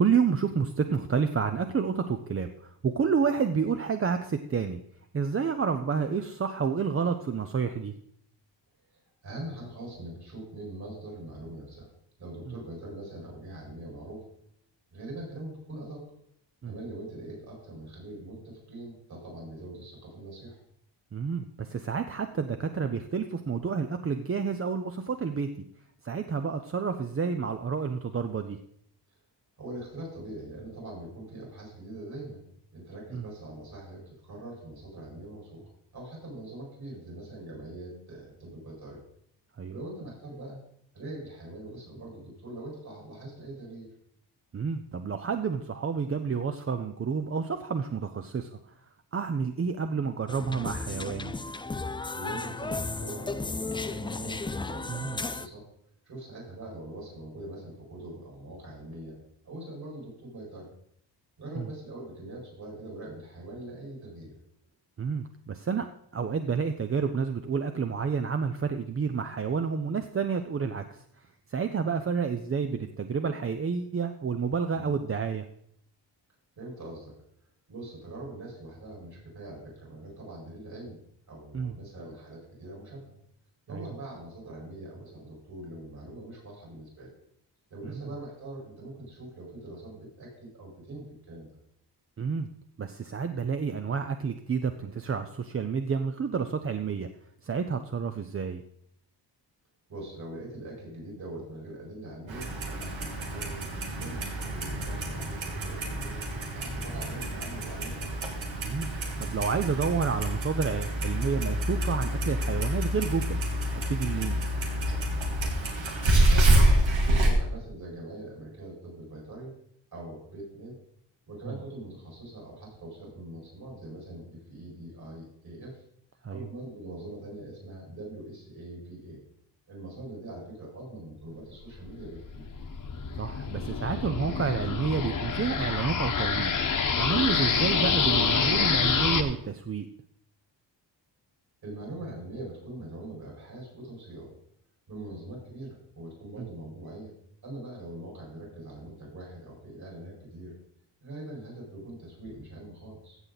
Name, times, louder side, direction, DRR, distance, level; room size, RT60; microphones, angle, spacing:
voice 1, 0.0-4.8 5.1-7.9 12.5-12.6 16.6-16.7 21.1-25.5 26.0-28.6 33.1-33.3 39.6-39.7 44.5-48.5 49.1-51.3 54.9-55.2 61.6-61.7 65.0-71.0 71.5-75.5 81.5-81.7 83.7-83.9 87.8-88.1 92.2-92.5 92.8-97.1 97.4-98.6 108.6-108.9 109.2-113.4 113.9-114.4 121.5-121.6 126.2-126.5 133.1-136.5 137.0-139.9 146.4-146.5, right 6 dB, 30° right, 8 dB, 0.6 m, -29 dB
voice 2, 8.9-11.9 12.2-14.2 14.9-16.0 16.7-20.6 29.6-32.5 32.7-35.6 35.9-39.0 39.7-40.6 40.9-43.9 52.1-55.6 56.0-59.2 59.4-60.7 61.4-64.3 74.7-75.0 76.6-77.2 77.7-81.0 81.3-83.1 83.7-87.1 87.7-91.5 99.9-106.2 106.5-108.1 116.1-119.6 119.9-120.8 121.3-125.8 126.3-129.2 129.7-132.5 141.6-144.3 144.9-147.2 147.4-150.6 151.0-153.2, right 1 dB, 55° right, -3 dB, 5.5 m, -42 dB
sound 1, 50.3-55.5, left 3 dB, 10° left, 0.3 m, -34 dB
Clock, 102.3-117.3, right 1 dB, 85° right, 2.6 m, -27 dB
sound 2, 131.9-139.2, left 6 dB, 45° left, 1.2 m, -27 dB
15.0 x 7.5 x 4.0 m, 0.70 s
wide cardioid pair, 120°, 44 cm